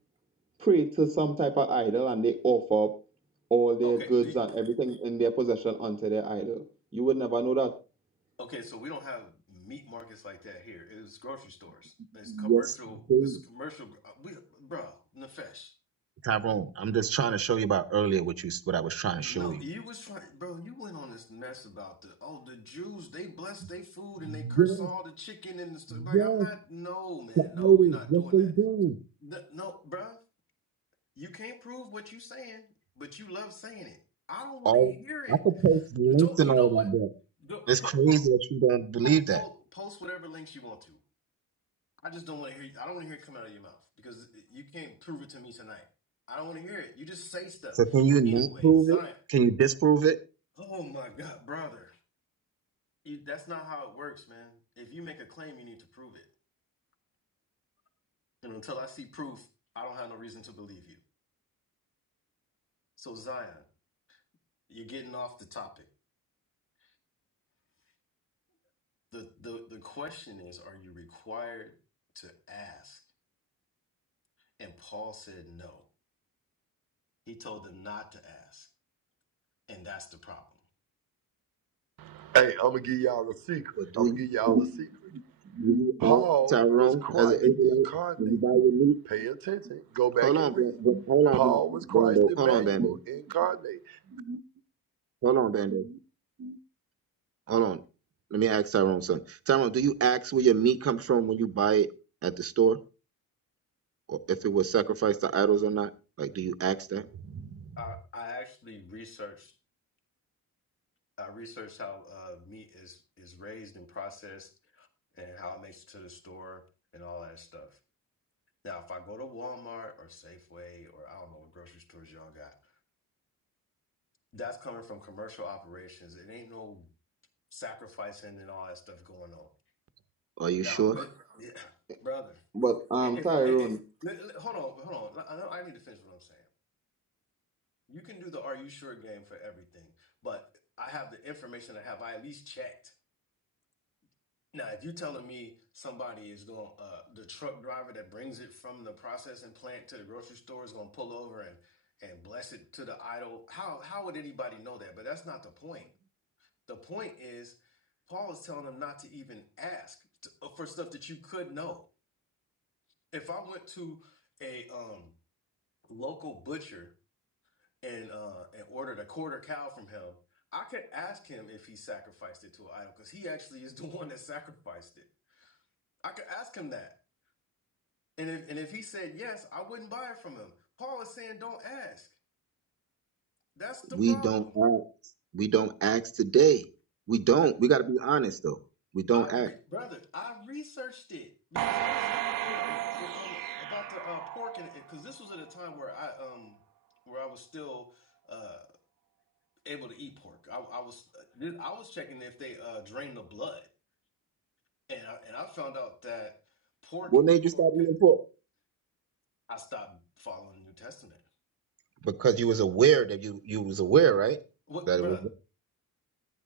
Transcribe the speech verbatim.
pray to some type of idol and they offer up all their okay, goods and everything in their possession onto their idol. You would never know that. Okay, so we don't have meat markets like that here. It's grocery stores. It's commercial. Yes. It's commercial. We, bro, Nefesh. Tyrone, I'm just trying to show you about earlier what you what I was trying to show no, you. You was trying, bro. You went on this mess about the oh the Jews they bless their food and they curse yes. all the chicken and the stuff. Like yes. I'm not. No man, no, we're not doing that. Do. The, no, bro. You can't prove what you're saying, but you love saying it. I don't want to hear it. I could post links and all like that. It's crazy that you don't believe that. Post whatever links you want to. I just don't want to hear. I don't want to hear it come out of your mouth because you can't prove it to me tonight. I don't want to hear it. You just say stuff. So can you anyway, prove it? Right. Can you disprove it? Oh my God, brother! You, that's not how it works, man. If you make a claim, you need to prove it. And until I see proof, I don't have no reason to believe you. So Zion, you're getting off the topic. The, the, the question is, are you required to ask? And Paul said no. He told them not to ask. And that's the problem. Hey, I'm going to give y'all a secret. I'm going to give y'all a secret. Paul was Christ incarnate. Pay attention. Go back hold and on, read. Hold on, Paul was Christ Emmanuel incarnate. Hold on, Bando. Hold on. Let me ask Tyrone something. Tyrone, do you ask where your meat comes from when you buy it at the store? Or if it was sacrificed to idols or not? Like, do you ask that? I, I actually researched. I researched how uh, meat is, is raised and processed and how it makes it to the store and all that stuff. Now, if I go to Walmart or Safeway or I don't know what grocery stores y'all got, that's coming from commercial operations. It ain't no sacrificing and all that stuff going on. Are you now, sure? But, yeah, brother. But um, if, Tyrone. If, if, hold on, hold on. I, I need to finish what I'm saying. You can do the "Are you sure" game for everything, but I have the information I have. I at least checked. Now, if you're telling me somebody is going, uh, the truck driver that brings it from the processing plant to the grocery store is going to pull over and, and bless it to the idol, how how would anybody know that? But that's not the point. The point is, Paul is telling them not to even ask to, for stuff that you could know. If I went to a um, local butcher and uh, and ordered a quarter cow from him, I could ask him if he sacrificed it to an idol because he actually is the one that sacrificed it. I could ask him that. And if, and if he said yes, I wouldn't buy it from him. Paul is saying don't ask. That's the we problem. don't ask. We don't ask today. We don't. We got to be honest, though. We don't I, ask. Brother, I researched it. About the uh, pork, because this was at a time where I um where I was still uh able to eat pork. I, I was I was checking if they uh drain the blood, and I, and I found out that pork. What made you stop eating pork? I stopped following the New Testament because you was aware that you you was aware, right? What, that it was,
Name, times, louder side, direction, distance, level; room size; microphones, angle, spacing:
voice 1, 0.6-2.9 3.5-6.6 6.9-7.7 131.0-131.1 132.6-133.8, right 4 dB, 15° right, 1.0 m, -26 dB
voice 2, 3.8-4.4 8.4-15.8 19.2-28.5 29.2-30.2 31.2-34.0 34.3-35.4 36.1-36.9 37.4-38.2 39.0-41.0 42.0-45.8 46.3-47.8 48.2-49.2 50.6-52.0 53.0-56.3 58.4-59.5 59.7-61.0 63.0-63.6 64.1-64.2 64.7-65.8 66.8-66.9 69.1-71.7 72.1-73.0 74.6-75.8 77.3-78.7 79.7-80.4 107.8-109.6 111.2-114.9 115.1-116.6 116.9-117.8 118.6-122.7 124.3-126.9 127.5-129.5 130.6-131.1 131.4-131.7 132.0-132.4 133.0-133.7 134.0-136.4 137.9-140.4 140.8-142.9 144.5-155.9 156.4-157.8 158.1-161.8 163.1-165.1 165.9-166.9 167.8-170.1 170.5-175.0 175.3-175.6 176.0-176.9 178.2-180.5 180.8-182.1 183.6-184.5 187.4-187.5 189.1-196.6 197.1-198.7 199.6-203.7 204.9-206.3 206.8-207.2 207.5-207.9 209.5-211.2 214.7-215.3, left 2 dB, 40° left, 2.1 m, -42 dB
voice 3, 12.2-12.6 13.1-13.4 16.2-19.6 24.3-24.9 25.9-26.5 27.6-29.0 34.7-34.9 35.3-37.1 37.7-39.4 47.9-49.0 49.3-50.1 83.8-84.8 85.1-85.2 85.5-87.9 88.2-89.2 90.2-93.0 94.1-94.4 95.2-96.0 96.4-96.6 97.5-97.8 98.3-101.9 102.2-102.8 104.1-105.9 106.2-107.6 130.4-131.0 183.9-184.8 185.3-186.6 187.1-188.6 188.9-189.5 207.1-208.2 212.0-214.4 214.9-215.3, right 8 dB, 45° right, 0.8 m, -24 dB
voice 4, 82.0-84.6 86.0-88.1 89.1-90.8 91.3-94.0, right 11 dB, 90° right, 1.0 m, -28 dB
sound 1, 191.6-195.0 195.5-195.6, right 14 dB, 70° right, 0.5 m, -33 dB
14.0 x 10.0 x 3.7 m
wide cardioid pair, 155°, 34 cm